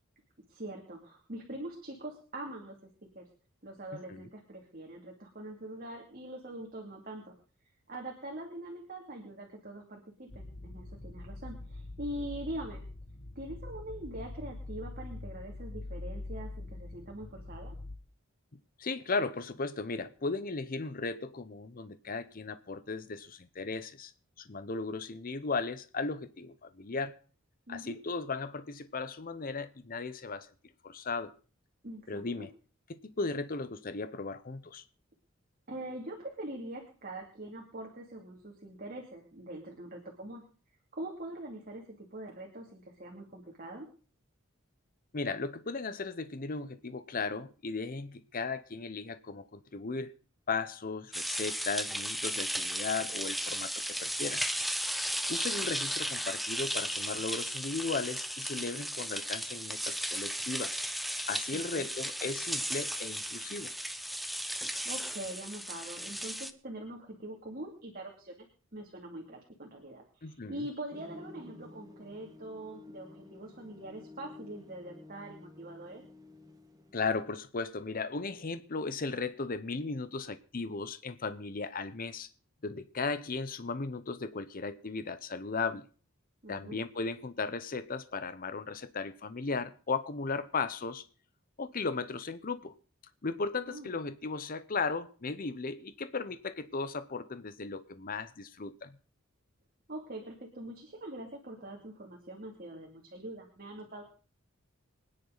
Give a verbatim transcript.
Cierto, mis primos chicos aman los stickers, los Ujú. adolescentes prefieren retos con el celular y los adultos no tanto. Adaptar las dinámicas ayuda a que todos participen, en eso tienes razón. Y dígame, ¿tienes alguna idea creativa para integrar esas diferencias sin que se sienta muy forzado? Sí, claro, por supuesto. Mira, pueden elegir un reto común donde cada quien aporte desde sus intereses, sumando logros individuales al objetivo familiar. Así Ujú. todos van a participar a su manera y nadie se va a sentir forzado. Pero Exacto. dime, ¿qué tipo de reto les gustaría probar juntos? Eh, yo preferiría que cada quien aporte según sus intereses dentro de un reto común. ¿Cómo puedo organizar ese tipo de retos sin que sea muy complicado? Mira, lo que pueden hacer es definir un objetivo claro y dejen que cada quien elija cómo contribuir, pasos, recetas, minutos de actividad o el formato que prefieran. Usen un registro compartido para sumar logros individuales y celebren cuando alcancen metas colectivas. Así el reto Perfecto. es simple e inclusivo. Ok, anotado. Entonces, tener un objetivo común y dar opciones me suena muy práctico en realidad. ¿Y Ujú. podría darme un ejemplo concreto de objetivos familiares fáciles de adaptar y motivadores? Claro, por supuesto. Mira, un ejemplo es el reto de mil minutos activos en familia al mes, donde cada quien suma minutos de cualquier actividad saludable. Ujú. También pueden juntar recetas para armar un recetario familiar o acumular pasos o kilómetros en grupo. Lo importante es que el Ah, objetivo sea claro, medible y que permita que todos aporten desde lo que más disfrutan. ok, perfecto. Muchísimas gracias por toda tu información. Me ha sido de mucha ayuda. Me ha anotado.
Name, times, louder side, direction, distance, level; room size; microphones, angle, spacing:
voice 1, 0.5-2.8 3.1-3.3 3.6-7.3 7.9-12.8 13.4-17.7 27.7-28.0 31.8-32.5 35.7-40.4 40.9-43.9 61.5-61.9 64.8-68.5 68.7-76.0 86.4-86.8 93.7-93.9 99.9-104.0, right 1 dB, 45° right, 2.6 m, -43 dB
sound 1, 10.3-18.0, left 2 dB, 60° left, 1.6 m, -43 dB
voice 2, 18.8-24.1 24.4-27.1 27.7-30.5 30.8-31.3 32.1-32.5 32.9-34.8 45.1-50.1 50.5-54.4 55.3-60.8 61.3-63.7 70.2-70.6 76.9-82.3 82.6-85.8 86.5-91.0 91.6-92.7 93.2-99.0, left 4 dB, 45° left, 0.8 m, -36 dB
sound 2, 51.1-66.5, equal, ahead, 0.7 m, -35 dB
sound 3, 70.9-77.2, left 2 dB, 20° right, 1.6 m, -52 dB
25.0 x 10.0 x 4.0 m
head